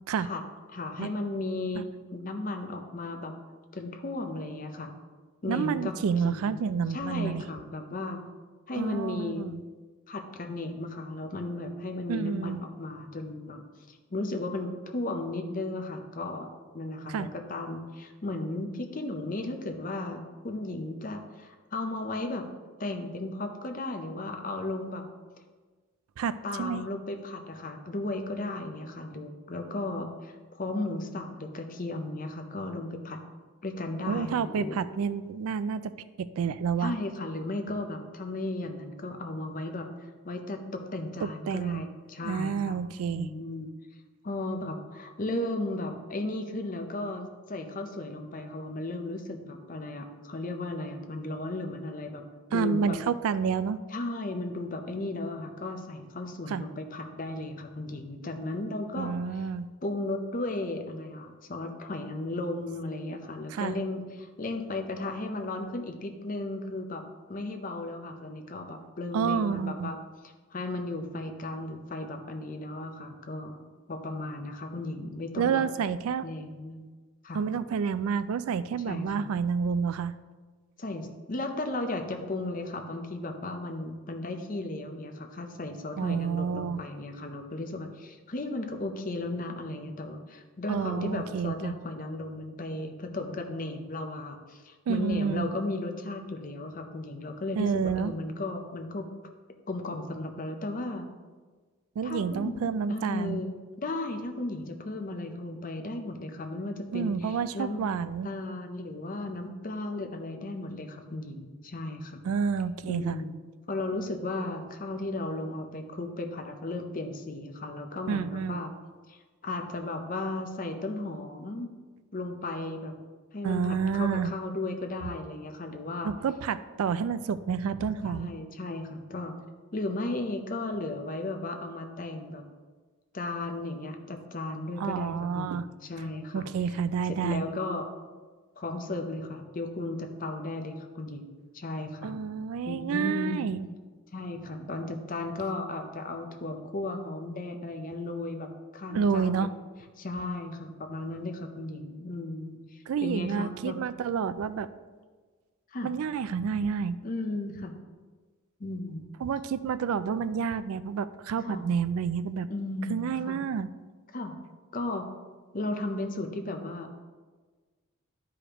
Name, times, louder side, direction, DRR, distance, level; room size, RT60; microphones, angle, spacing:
voice 1, 0.7-3.3 3.7-4.9 5.4-5.9 6.2-6.6 6.9-8.2 8.7-9.6 10.1-22.5 22.8-25.0 26.4-33.2 33.6-34.8 36.8-39.9 40.2-42.8 43.1-43.7 44.2-53.0 53.9-59.4 59.8-67.0 67.3-70.0 70.5-75.6 76.2-76.8 77.2-77.4 78.9-79.3 80.8-97.7 98.0-99.0 99.7-101.1 102.0-102.6 102.9-107.8 108.2-112.2 112.9-113.4 113.7-118.7 119.1-121.7 122.1-123.0 123.3-126.1 128.1-129.3 129.7-132.5 133.1-136.5 137.1-137.9 138.6-142.2 142.7-143.5 144.1-149.5 150.0-153.8 155.7-155.9 157.0-157.8 158.6-159.0 161.4-161.6 162.5-163.4 164.1-164.3 164.7-165.1 165.5-167.0, left 2 dB, 40° left, 5 dB, 0.6 m, -35 dB
voice 2, 5.5-7.4 8.7-9.6 12.1-12.6 17.1-17.3 26.2-26.8 34.1-35.9 36.2-37.0 41.2-41.8 42.2-43.3 52.5-53.8 56.5-56.6 59.0-59.7 63.5-63.8 69.1-69.9 75.4-76.2 77.3-80.1 86.0-86.8 90.7-91.8 94.9-95.5 97.6-98.1 102.0-103.4 106.9-108.3 112.2-113.2 118.1-118.6 123.4-124.3 126.0-128.3 134.8-135.7 136.3-137.5 142.0-143.7 148.9-149.5 152.9-154.7 155.8-157.0 159.2-162.5 162.9-163.7, right 6 dB, 75° right, 14 dB, 0.3 m, -29 dB
11.5 x 4.9 x 2.9 m, 1.4 s
head